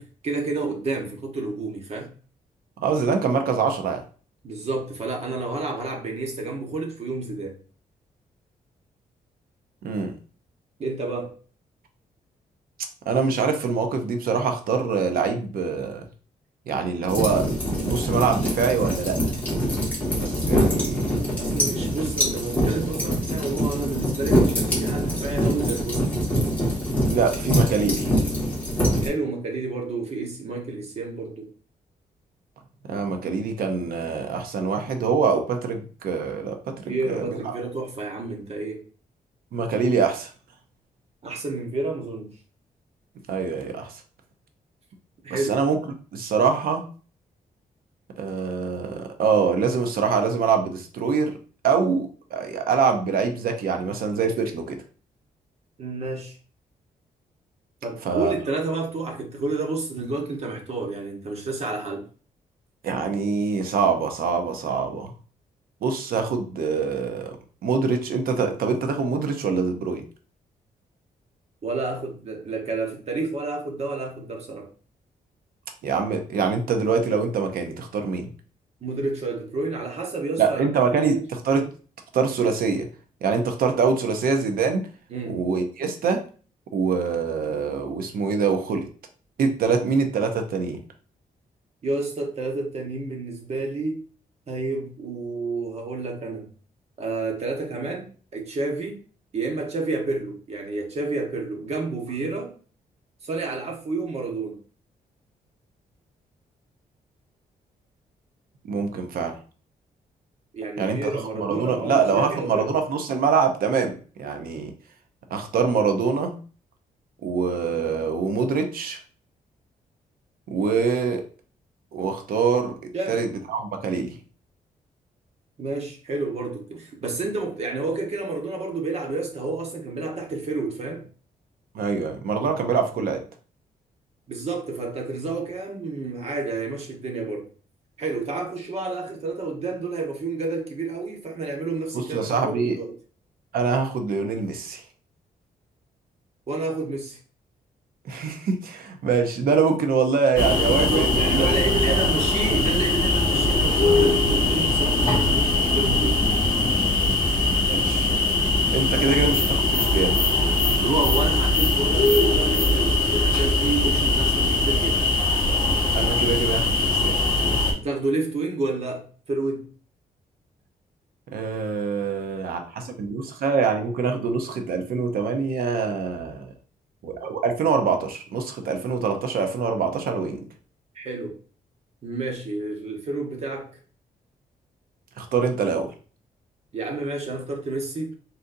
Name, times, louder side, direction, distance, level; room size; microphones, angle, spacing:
voice 1, 0.0-2.1 4.4-7.6 10.8-11.3 21.4-26.0 26.3-26.5 29.0-31.5 36.7-38.8 41.2-42.3 45.2-45.6 55.8-56.4 57.8-62.0 71.6-74.7 78.8-80.7 80.9-81.2 85.1-85.4 91.8-94.0 94.5-96.5 97.0-99.0 99.3-102.5 103.2-104.6 110.5-112.8 122.9-123.3 125.6-131.0 134.3-137.5 138.0-142.9 146.5-147.2 150.7-156.2 160.8-165.3 167.7-169.7 180.9-181.4 182.0-183.7 186.7-188.1, right 3 dB, 45° right, 1.1 m, -30 dB
voice 2, 2.8-4.0 9.8-10.1 13.1-16.0 16.7-17.5 17.7-19.2 20.2-21.1 27.1-28.1 32.9-37.5 39.5-40.3 43.3-44.0 45.3-45.8 46.1-46.8 48.2-51.4 51.6-54.7 58.0-58.3 62.8-65.1 65.8-67.4 67.6-70.0 75.8-78.3 80.4-81.2 81.5-81.7 82.1-82.9 83.2-84.8 85.3-86.2 86.7-88.9 89.4-90.8 108.7-109.3 110.8-111.1 111.4-114.7 115.3-116.4 117.2-119.0 120.5-121.2 121.9-122.7 123.1-124.1 131.7-133.2 141.9-142.8 143.5-144.8 148.1-151.5 151.9-152.0 157.7-158.1 158.7-160.2 165.9-167.3 171.3-176.5 177.0-180.4 185.2-185.9, right 5 dB, 80° right, 0.7 m, -24 dB
sound 1, 17.1-29.1, equal, 10° left, 1.7 m, -24 dB
sound 2, 150.4-167.7, left 2 dB, 30° left, 1.4 m, -21 dB
4.0 x 3.9 x 2.6 m
wide cardioid pair, 145°, 15 cm